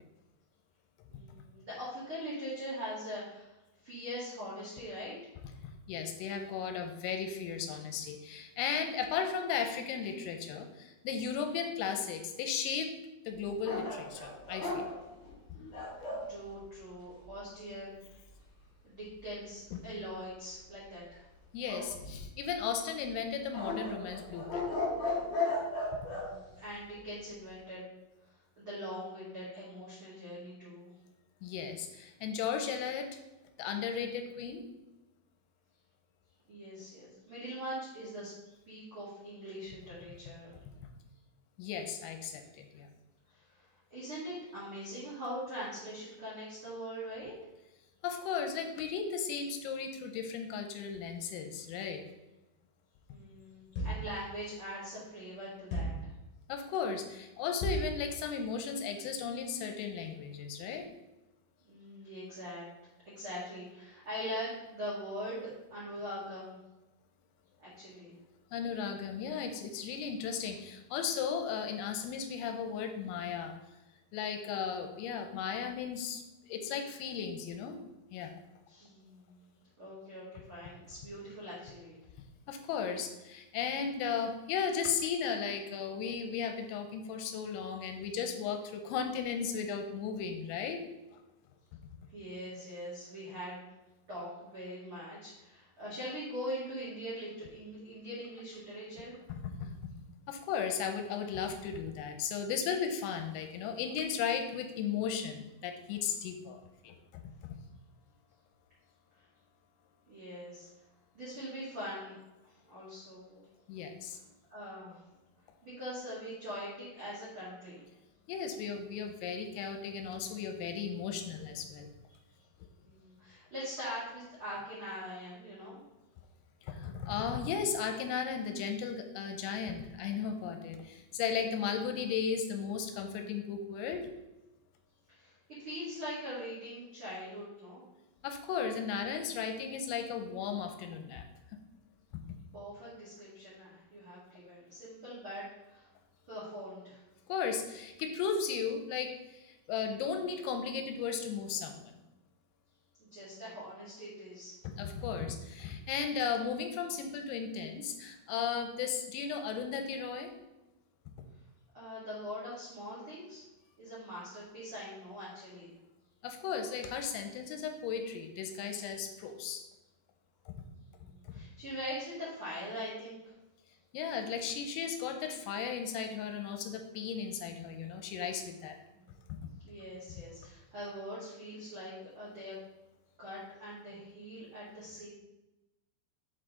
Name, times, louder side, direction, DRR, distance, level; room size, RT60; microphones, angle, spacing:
voice 1, 1.1-3.5 3.8-5.2 16.0-18.0 18.8-21.2 26.1-27.8 28.3-30.9 36.5-38.3 38.7-40.6 43.3-47.3 53.1-56.1 61.6-62.7 63.0-66.6 67.6-68.1 74.5-74.8 78.7-79.5 79.8-82.0 92.1-93.6 94.1-99.2 110.1-110.7 111.1-112.1 112.4-113.4 114.5-115.0 115.6-117.8 122.8-125.8 135.1-137.8 142.5-145.9 146.3-147.0 153.0-154.5 161.7-163.4 163.8-165.7 170.9-173.3 179.0-179.1 179.6-182.5 183.2-185.1, equal, 90° right, -9 dB, 1.1 m, -42 dB
voice 2, 5.6-12.9 13.3-14.9 19.7-19.8 21.5-24.7 31.4-33.2 33.6-34.6 41.6-42.9 48.0-52.0 56.5-60.9 68.5-73.5 74.1-77.8 78.1-78.3 82.5-90.8 99.3-99.7 100.3-106.9 113.7-114.2 118.3-121.9 126.6-134.1 138.2-141.3 142.1-142.2 147.3-152.0 154.6-160.3 166.2-169.6 170.5-170.6 171.3-171.4 173.9-178.8 179.3-179.4, left 7 dB, 85° left, 5 dB, 3.3 m, -36 dB
sound 1, 13.6-16.3 21.6-22.5 23.5-26.3, left 2 dB, 40° left, 3.1 m, -35 dB
sound 2, 53.8-54.2 55.7-56.1 57.6-58.0, right 1 dB, 60° left, 3.8 m, -34 dB
7.8 x 4.8 x 3.7 m, 0.98 s
omnidirectional pair, 6.0 m